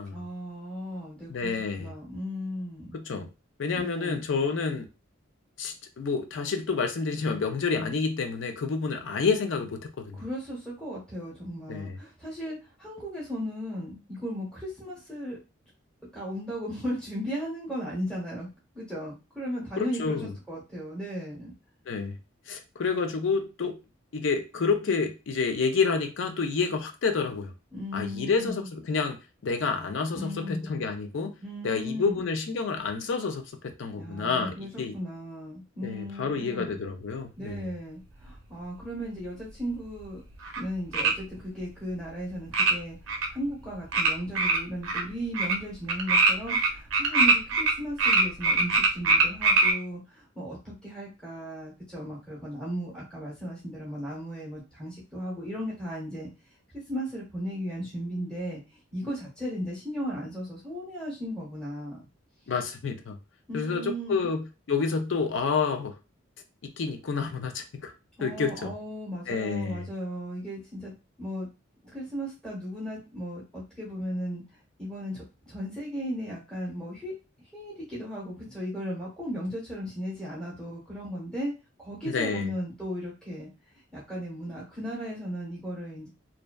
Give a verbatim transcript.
아 네 네. 그러시구나. 음. 그쵸. 왜냐하면은 네네. 저는 진짜 뭐 다시 또 말씀드리지만 명절이 아니기 때문에 그 부분을 아예 생각을 못 했거든요. 그랬었을 것 같아요 정말. 네. 사실 한국에서는 이걸 뭐 크리스마스가 온다고 뭘 준비하는 건 아니잖아요. 그죠? 그러면 당연히 그렇죠. 그러셨을 것 같아요. 네. 네. 그래 가지고 또 이게 그렇게 이제 얘기를 하니까 또 이해가 확 되더라고요. 아 이래서 음. 섭섭 그냥 내가 안 와서 섭섭했던 게 음. 아니고 '내가 이 음. 부분을 신경을 안 써서 섭섭했던 아 거구나.' 이게 그러셨구나. 네 바로 이해가 음. 되더라고요. 네. 네. 아 그러면 인제 여자친구는 인제 어쨌든 그게 그 나라에서는 그게 한국과 같은 명절이고 이런 우리 명절 지내는 것처럼 '아 우리 크리스마스를 위해서 막 음식 준비도 하고 뭐 어떻게 할까.' 그쵸. 막 그리고 나무 아까 말씀하신 대로 뭐 나무에 뭐 장식도 하고 이런 게 다 인제 크리스마스를 보내기 위한 준비인데 이거 자체를 인제 신경을 안 써서 서운해하신 거구나. 맞습니다. 그래서 음. 쪼끔 여기서 또 '아 있긴 있구나 문화 차이가.' 어 느꼈죠. 어 맞아요, 네. 맞아요. 이게 진짜 뭐 크리스마스다 누구나 뭐 어떻게 보면은 이거는 저 전 세계인의 약간 뭐 휴 휴일이기도 하고 그쵸. 이거를 막 꼭 명절처럼 지내지 않아도 그런 건데 거기서 네. 오는 또 이렇게 약간의 문화 그 나라에서는 이거를 인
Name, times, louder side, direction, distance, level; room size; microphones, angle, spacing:
voice 1, 0.1-1.5 1.8-3.0 3.7-4.2 10.1-15.4 16.1-18.5 18.7-21.5 27.7-28.7 30.1-30.7 31.4-32.3 34.0-36.8 37.4-40.2 40.6-43.0 43.3-56.3 56.9-58.6 58.9-62.1 63.5-64.3 68.2-70.9 71.2-71.5 71.9-74.4 74.8-77.1 77.5-81.5 81.8-83.5 83.9-86.1, equal, 5° left, 0.9 m, -36 dB
voice 2, 1.3-1.9 2.9-3.3 3.6-4.9 5.6-10.2 11.7-12.0 19.8-20.3 21.9-22.2 22.5-23.8 24.1-27.5 27.9-31.3 31.6-34.9 35.8-37.7 62.5-63.2 63.5-65.9 66.6-67.9 68.2-68.7 69.3-69.8 82.1-82.5, left 4 dB, 65° left, 0.4 m, -29 dB
sound 1, 40.4-40.6 40.9-41.1 42.5-42.7 43.1-43.3 43.9-44.1 44.4-45.0 45.3-45.6 45.9-47.7 48.0-49.7, right 3 dB, 75° right, 0.5 m, -22 dB
2.5 x 2.1 x 2.2 m
head